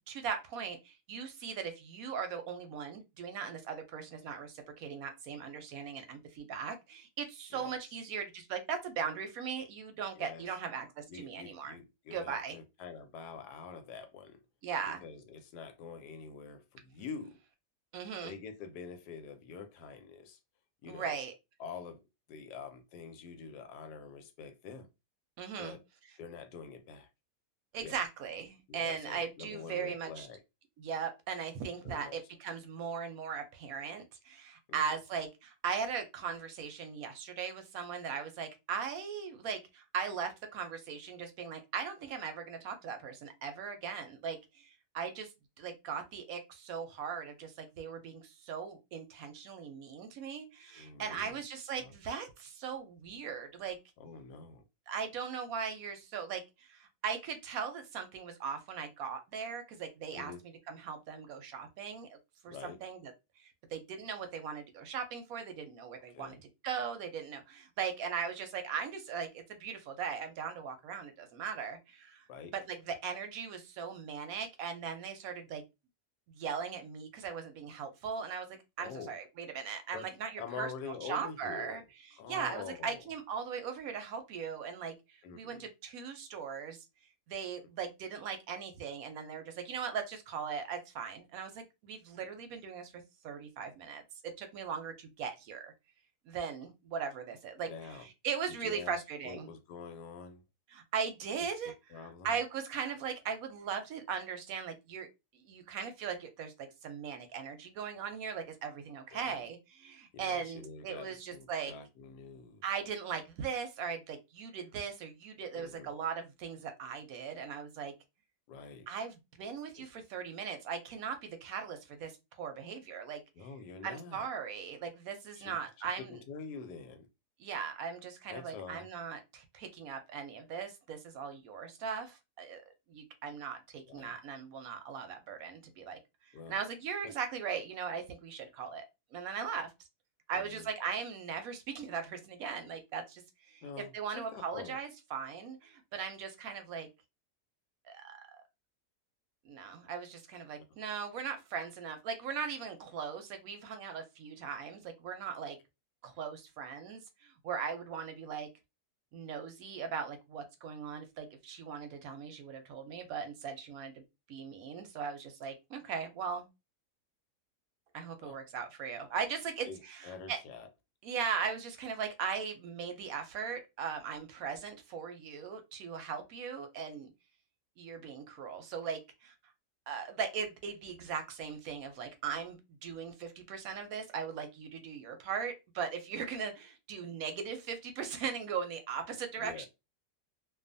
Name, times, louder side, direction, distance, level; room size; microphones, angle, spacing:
voice 1, 0.1-11.8 12.1-12.6 14.6-15.0 17.9-18.4 20.9-21.3 25.4-25.7 27.7-30.3 30.8-45.3 45.6-53.8 54.9-62.2 62.4-63.1 63.4-66.4 66.6-72.2 72.7-75.6 76.4-81.8 82.3-86.8 87.3-92.9 93.2-95.7 96.3-99.5 100.7-101.7 102.2-105.1 105.5-111.7 112.6-117.9 118.9-123.2 123.8-126.2 127.4-132.6 132.9-136.0 136.5-138.8 139.1-139.7 140.3-143.2 143.5-143.6 143.9-146.9 147.9-148.2 149.4-155.6 156.0-158.5 159.1-166.5 167.9-170.4 171.0-177.1 177.8-179.3 179.9-189.7, right 6 dB, 70° right, 0.9 m, -39 dB
voice 2, 7.5-7.9 10.1-10.4 11.1-14.4 15.0-17.4 18.2-20.4 20.8-21.2 21.6-22.0 22.3-24.9 25.6-25.8 26.2-27.1 27.8-28.0 28.7-30.4 31.8-32.2 34.7-35.0 50.8-51.4 51.8-51.9 54.0-54.6 60.1-60.4 62.5-62.8 66.1-66.4 72.3-72.5 78.8-79.1 79.9-80.1 80.4-81.8 82.2-83.0 85.2-85.7 97.7-98.1 98.6-99.0 99.2-100.4 101.4-101.5 101.9-102.4 109.1-109.4 110.1-112.6 115.5-115.9 118.5-118.9 119.8-119.9 123.3-124.2 125.3-125.6 126.0-127.1 128.3-128.9 133.9-134.1 136.3-136.6 137.0-137.1 140.3-140.7 143.6-144.8 150.6-150.7 168.2-168.4 169.6-170.7 189.4-189.7, left 5 dB, 90° left, 1.2 m, -46 dB
2.5 x 2.4 x 2.5 m
omnidirectional pair, 1.7 m